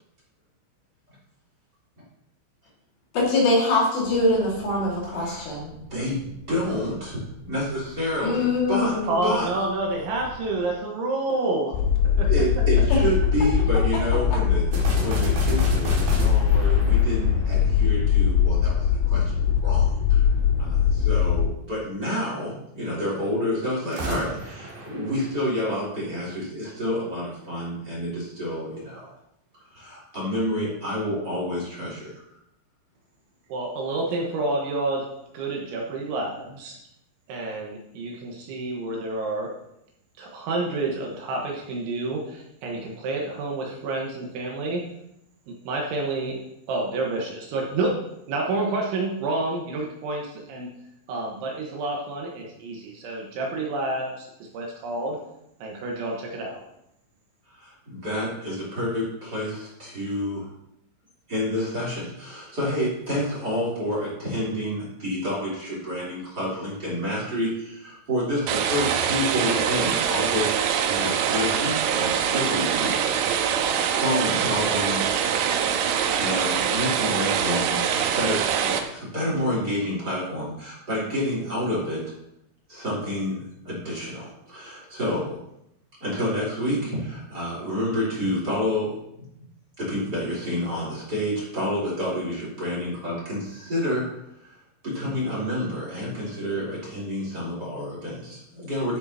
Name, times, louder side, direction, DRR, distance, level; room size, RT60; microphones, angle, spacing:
voice 1, 3.1-5.7 8.2-9.3, left 2 dB, 60° left, -4 dB, 3.9 m, -23 dB
sound 1, 4.2-5.1 6.1-6.6 7.7-8.6 9.0-9.3 9.7-10.7 11.7-21.5, left 8 dB, 80° left, 3.4 m, -21 dB
voice 2, 5.1-5.5 5.8-9.5 12.3-14.6 15.0-20.3 20.6-29.1 29.7-32.2 57.5-60.5 61.3-73.1 73.8-75.2 75.9-82.0 82.7-85.4 86.0-89.0 89.8-94.0 94.4-94.5 94.8-99.0, left 1 dB, 25° right, -7 dB, 3.3 m, -29 dB
voice 3, 9.1-11.7 12.2-12.3 33.5-35.0 35.3-36.8 37.3-39.5 40.2-44.8 45.5-46.4 46.7-47.9 48.3-50.7 51.1-55.2 55.6-56.6, right 2 dB, 70° right, -1 dB, 3.4 m, -29 dB
sound 2, 14.7-18.2 23.8-25.9, right 2 dB, 50° right, 3.4 m, -31 dB
sound 3, 68.5-78.8, right 8 dB, 90° right, 3.6 m, -24 dB
12.5 x 8.4 x 2.9 m, 0.80 s
omnidirectional pair, 6.0 m